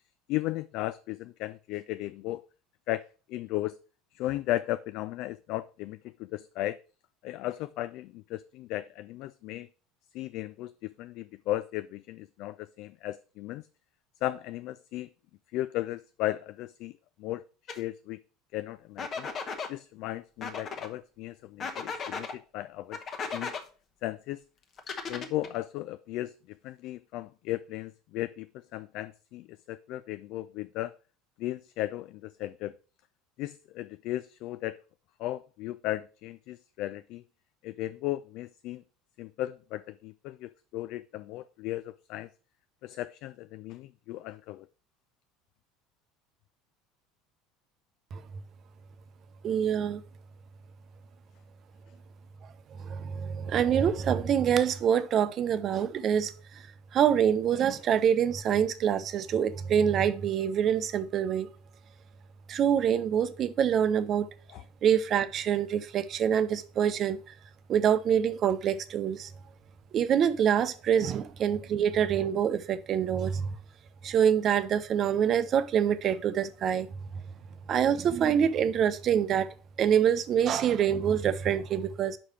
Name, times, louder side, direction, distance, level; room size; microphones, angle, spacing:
voice 1, 0.3-2.4 2.9-3.8 4.1-6.8 7.2-9.7 10.1-13.7 14.2-15.1 15.5-16.9 17.2-18.2 18.5-19.3 19.7-23.0 23.3-23.5 24.0-24.4 25.1-31.0 31.4-32.7 33.4-34.8 35.2-37.2 37.6-38.8 39.2-42.3 42.8-44.7 64.5-64.6, left 15 dB, 55° left, 0.3 m, -36 dB
sound 1, 17.7-17.8 19.0-19.7 20.4-20.9 21.6-22.3 22.9-23.6 24.8-25.6, left 5 dB, 40° left, 1.1 m, -36 dB
voice 2, 49.4-50.0 52.8-56.3 56.9-61.5 62.5-64.3 64.8-67.2 67.7-69.3 69.9-73.6 74.0-76.9 77.7-79.5 79.8-82.2, right 8 dB, 40° right, 0.7 m, -25 dB
6.0 x 4.9 x 6.3 m
figure-of-eight pair, 65°, 0 cm